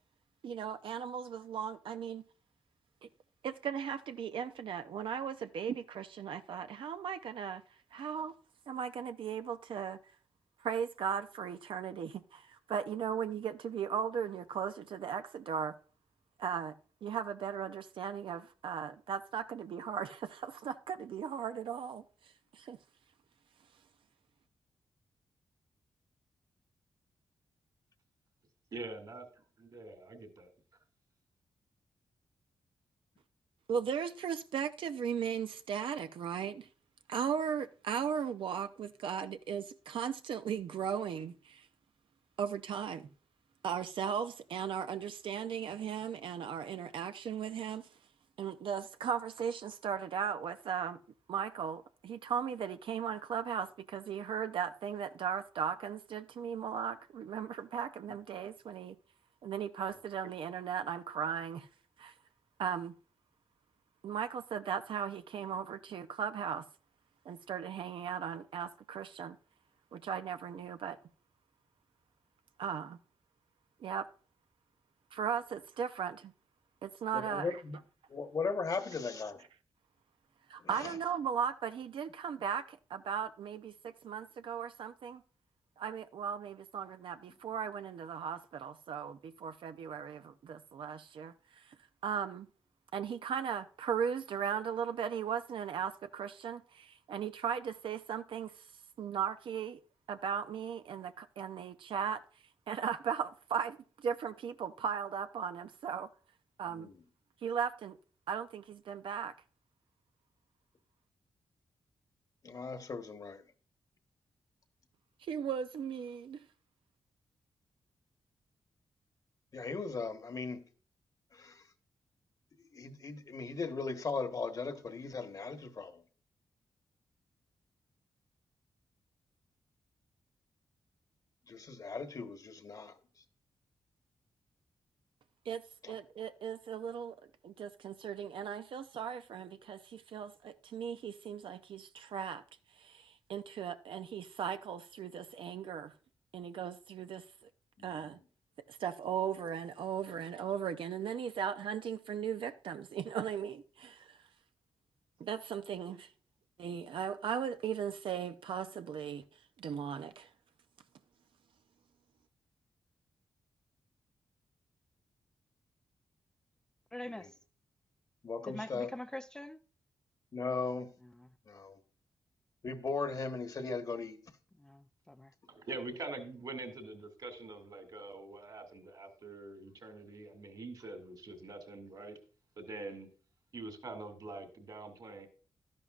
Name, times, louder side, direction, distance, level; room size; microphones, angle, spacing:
voice 1, 0.4-2.2 3.4-7.6 7.9-8.3 8.7-10.0 10.6-15.7 16.4-16.7 17.0-22.0 22.5-22.8 33.7-36.7 37.1-41.7 42.4-43.1 43.6-47.9 48.4-51.0 51.3-59.0 59.4-61.7 62.0-62.1 62.6-62.9 64.0-66.6 67.3-69.4 69.9-71.0 72.6-73.0 73.8-74.1 75.1-76.3 76.8-77.6 80.5-85.2 85.8-91.8 92.0-92.5 92.9-98.5 99.0-99.8 100.1-102.2 102.7-106.1 106.6-106.9 107.4-108.0 108.3-109.3 115.2-116.4 135.5-135.6 135.9-137.2 137.4-142.4 142.8-145.9 146.3-147.3 147.8-148.2 148.7-154.2 155.2-156.1 156.6-159.2 159.6-160.3, right 8 dB, 80° right, 0.5 m, -37 dB
voice 2, 28.7-30.5 175.5-182.2 182.6-183.1 183.5-185.3, right 2 dB, 50° right, 2.3 m, -45 dB
voice 3, 77.1-77.8 78.1-79.4 80.6-80.9 106.7-107.0 112.4-113.4 119.5-120.6 121.3-121.6 122.7-126.0 131.5-132.9 135.8-135.9 147.8-148.2 167.2-167.3 168.2-168.9 170.3-170.9 171.5-171.8 172.6-174.2, left 4 dB, 45° left, 1.2 m, -38 dB
voice 4, 166.9-167.3 168.4-169.6 171.0-171.3 174.6-175.3, left 1 dB, 10° left, 0.4 m, -44 dB
12.5 x 10.5 x 2.4 m
wide cardioid pair, 115°, 9 cm